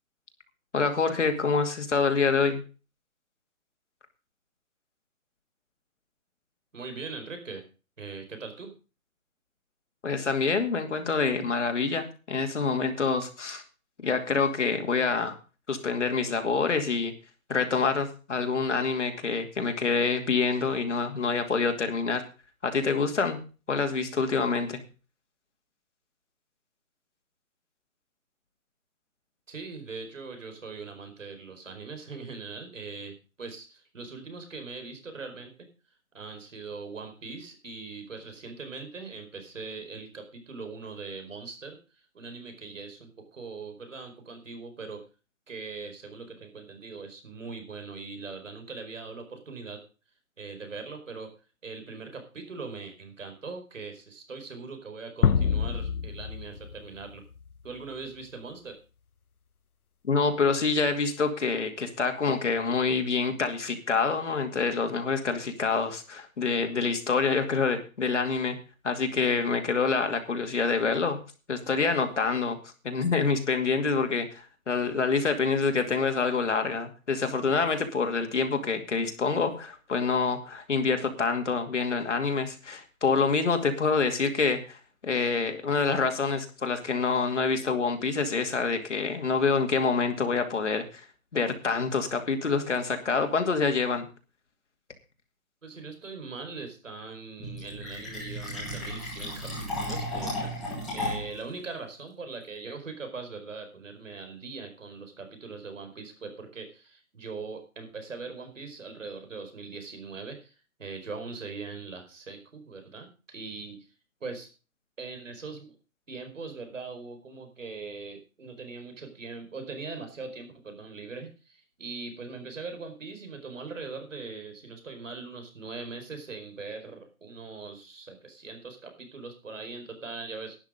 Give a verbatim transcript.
Hola Jorge, ¿cómo has estado el día de hoy? Muy bien, Enrique. Eh, ¿qué tal tú? Pues también me encuentro de maravilla. En estos momentos ya creo que voy a suspender mis labores y retomar algún anime que, que me quedé viendo y no, no haya podido terminar. ¿A ti te gustan? ¿Cuál has visto últimamente? Sí, de hecho yo soy un amante de los animes en general. Eh, pues los últimos que me he visto realmente han sido One Piece y pues recientemente empecé el capítulo uno de Monster, un anime que ya es un poco, ¿verdad? Un poco antiguo, pero que según lo que tengo entendido es muy bueno y la verdad nunca le había dado la oportunidad eh, de verlo, pero el primer capítulo me encantó, que es- estoy seguro que voy a continuar el anime hasta terminarlo. ¿Tú alguna vez viste Monster? No, pero sí ya he visto que, que está como que muy bien calificado, ¿no? Entre los mejores calificados de, de la historia, yo creo, de- del anime. Así que me quedó la, la curiosidad de verlo. Lo estaría anotando en, en mis pendientes porque la, la lista de pendientes que tengo es algo larga. Desafortunadamente por el tiempo que, que dispongo, pues no invierto tanto viendo en animes. Por lo mismo te puedo decir que eh, una de las razones por las que no, no he visto One Piece es esa, de que no veo en qué momento voy a poder ver tantos capítulos que han sacado. ¿Cuántos ya llevan? Pues si no estoy mal, están en el anime lleva más de mil cien capítulos. De hecho, Eh, la única razón por la que yo fui capaz, ¿verdad?, de ponerme al día con los capítulos de One Piece fue porque yo empecé a ver One Piece alrededor de dos mil diecinueve. Eh, yo aún seguía en la secu, ¿verdad? Y pues en esos tiempos, ¿verdad? Hubo como que no tenía mucho tiempo, o tenía demasiado tiempo, perdón, libre. Y pues me empecé a ver One Piece y me tomó alrededor de, si no estoy mal, unos nueve meses en ver unos setecientos capítulos por ahí en total, ya ves.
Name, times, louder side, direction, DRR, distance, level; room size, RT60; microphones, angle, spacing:
voice 1, 0.7-2.6 10.0-13.6 14.0-15.3 15.7-17.1 17.5-22.2 22.6-23.4 23.7-24.8 60.0-68.6 68.8-71.2 71.5-72.6 72.8-84.8 85.0-91.0 91.3-94.1, left 4 dB, 55° left, 6 dB, 2.5 m, -26 dB
voice 2, 6.7-7.6 8.0-8.7 29.5-35.5 36.1-45.0 45.5-49.8 50.4-51.3 51.6-57.2 57.6-58.8 95.6-113.9 114.2-114.5 115.0-115.8 116.1-130.6, right 4 dB, 60° right, 6 dB, 4.9 m, -41 dB
sound 1, 55.2-57.7, left 6 dB, 90° left, 1.0 m, -27 dB
Fill (with liquid), 97.4-101.4, left 1 dB, ahead, 1.8 m, -34 dB
12.0 x 10.0 x 5.1 m, 0.34 s
hypercardioid pair, 180°, 42 cm